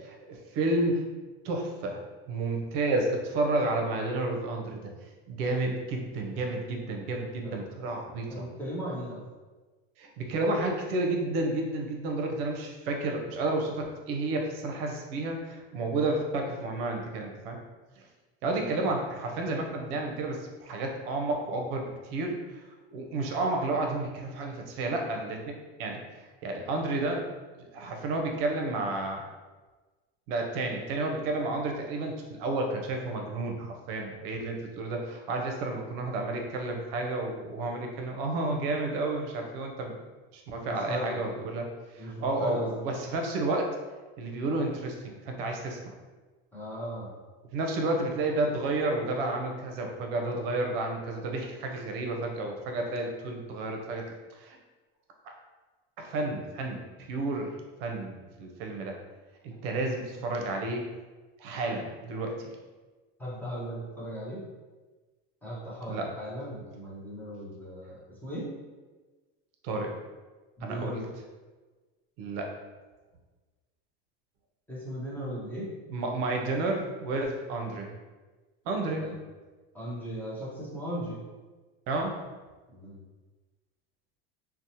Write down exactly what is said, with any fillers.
فيلم تحفة، ممتاز، اتفرّج على مع leonardo DiCaprio ده، جامد جدًا، جامد جدًا، جامد جدًا بطريقة كانوا عبيطة. بيتكلموا عن إيه أصلًا؟ بيتكلموا عن حاجات كتيرة جدًا، جدًا، جدًا، لدرجة إن أنا مش فاكر مش قادر أوصف لك إيه هي، بس أنا حاسس بيها وموجودة في بتاع كيف معاملة أنت كده، أنت فاهم؟ يقعدوا يتكلموا عن حرفيًا زي ما إحنا بنعمل كده، بس في حاجات أعمق وأكبر بكتير، ومش أعمق اللي هو قاعدين بيتكلموا في حاجة فلسفية، لأ، الاتنين يعني يعني أندري ده حرفيًا هو بيتكلم مع لأ التاني، التاني هو بيتكلم مع أندري تقريبًا في الأول كان شايفه مجنون حرفيًا، إيه اللي أنت بتقوله ده؟ عارف يا اسطى لمّا يكون واحد عمّال يتكلم حاجة وهو عمّال يتكلم آه جامد أوي ومش عارف إيه، وأنت مش موافق على مش أي حاجة هو بيقولها، مش آه، آه، مقتنع أصلًا. بس في نفس الوقت اللي بيقوله interesting فأنت عايز تسمع، آه. وفي نفس الوقت بتلاقي ده اتغيّر وده بقى عامل كذا، وفجأة ده اتغيّر وده عامل كذا، وده بيحكي حاجة غريبة فجأة، وفجأة تلاقي الtone اتغيّرت، فجأة تلاقي فَن، فَن pure فَن في الفيلم ده، أنت لازم تتفرّج عليه حالًا دلوقتي. هافتح دلوقتي أتفرج عليه، هافتحه لأ، حالًا my dinner with اسمه إيه؟ طارق، أنا dinner with قُلت لأ، اسمه dinner with إيه؟ م my dinner with Andre. Andre أن أنجي شخص اسمه أنجي. آه، إمم.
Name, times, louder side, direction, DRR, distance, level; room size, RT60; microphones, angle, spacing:
voice 1, 0.3-1.0 1.4-4.9 5.3-8.5 10.0-17.6 18.4-22.6 22.9-26.0 26.4-27.2 27.7-29.2 30.3-39.9 40.3-41.7 41.9-43.8 44.2-45.9 47.5-54.6 55.2-55.3 56.0-57.5 57.8-59.0 59.4-60.8 61.4-62.5 65.9-66.1 69.6-69.9 70.6-71.0 72.2-72.5 75.9-77.9 78.7-79.1 81.9-82.2, right 2 dB, 70° right, 2 dB, 0.5 m, -31 dB
voice 2, 8.3-9.2 18.6-18.9 40.6-41.2 42.0-42.7 46.5-47.1 63.2-64.4 65.4-68.5 70.6-71.1 74.7-75.7 78.9-79.1 79.7-81.2 82.7-83.0, equal, 5° left, -7 dB, 0.5 m, -37 dB
2.7 x 2.0 x 2.7 m, 1.3 s
supercardioid pair, 150°, 30 cm